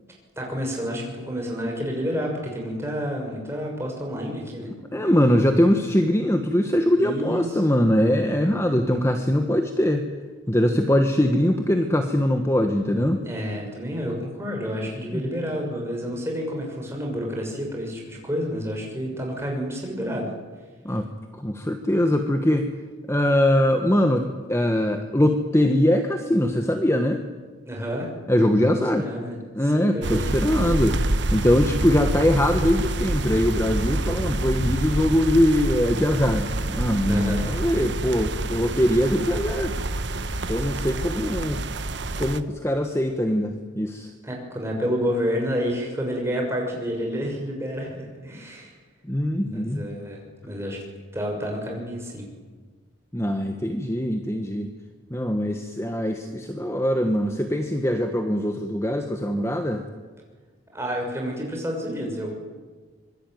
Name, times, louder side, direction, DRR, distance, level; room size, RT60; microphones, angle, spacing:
voice 1, 0.4-4.7 7.0-7.6 13.2-20.3 27.6-28.1 29.0-30.2 37.0-37.5 44.2-48.7 49.5-50.8 51.1-52.3 60.7-62.3, equal, 15° right, 0 dB, 6.5 m, -29 dB
voice 2, 4.6-10.1 10.5-13.2 15.1-15.2 20.8-21.1 21.4-22.7 23.1-27.2 28.3-29.1 29.5-31.0 31.3-39.7 40.5-41.6 42.2-44.1 49.0-49.8 53.1-54.7 55.1-59.8, left 1 dB, 15° left, 5 dB, 1.4 m, -22 dB
sound 1, 30.0-42.4, right 2 dB, 60° right, 1.2 m, -27 dB
sound 2, 34.5-43.3, equal, 35° right, 5.5 m, -47 dB
25.5 x 22.0 x 9.4 m, 1.4 s
head